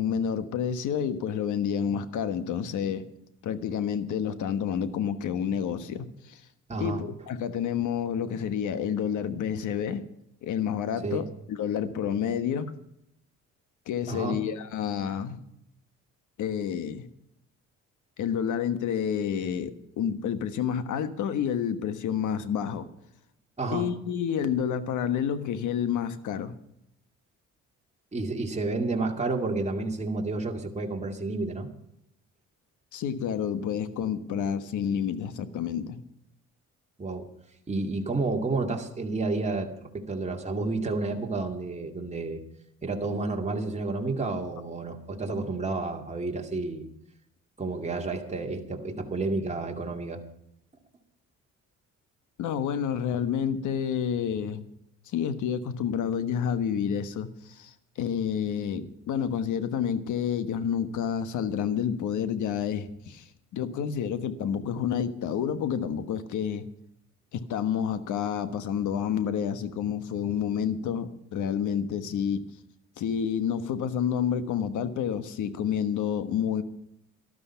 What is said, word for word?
un menor precio y pues lo vendían más caro. Entonces prácticamente lo estaban tomando como que un negocio. Y pues, Ajá. acá tenemos lo que sería el dólar B C B, el más barato, Sí. el dólar promedio, que Ajá. sería eh, el dólar entre un- el precio más alto y el precio más bajo. Ajá. Y el dólar paralelo, que es el más caro. Y, y se vende más caro porque también es como te digo yo que se puede comprar sin límite, ¿no? Sí, claro, puedes comprar sin límite, exactamente. Wow. ¿Y, y cómo, cómo notas el día a día respecto al dólar? O sea, ¿vos viste alguna época donde, donde era todo más normal la situación económica o, o no? ¿O estás acostumbrado a, a vivir así como que haya este, este- esta polémica económica? No, bueno, realmente sí, estoy acostumbrado ya a vivir eso. Eh, bueno, considero también que ellos nunca saldrán del poder, ya es, yo considero que tampoco es una dictadura, porque tampoco es que estamos acá pasando hambre, así como fue un momento, realmente sí, sí, no fue pasando hambre como tal, pero sí comiendo muy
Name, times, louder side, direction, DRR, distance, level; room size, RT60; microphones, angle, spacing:
voice 1, 0.0-3.0 3.4-6.4 6.8-10.1 10.4-12.7 13.9-15.4 16.4-17.1 18.2-22.8 23.7-26.5 32.9-36.0 52.4-54.6 55.1-66.7 67.3-72.4 73.0-76.6, left 8 dB, 80° left, 11 dB, 1.3 m, -29 dB
voice 2, 6.7-7.0 11.0-11.2 14.1-14.4 23.6-23.9 28.1-31.7 37.0-37.3 37.7-42.4 42.8-46.8 47.6-50.2, right 3 dB, 20° right, 1 dB, 2.3 m, -30 dB
13.0 x 12.5 x 5.7 m, 0.77 s
cardioid pair, 90°, 30 cm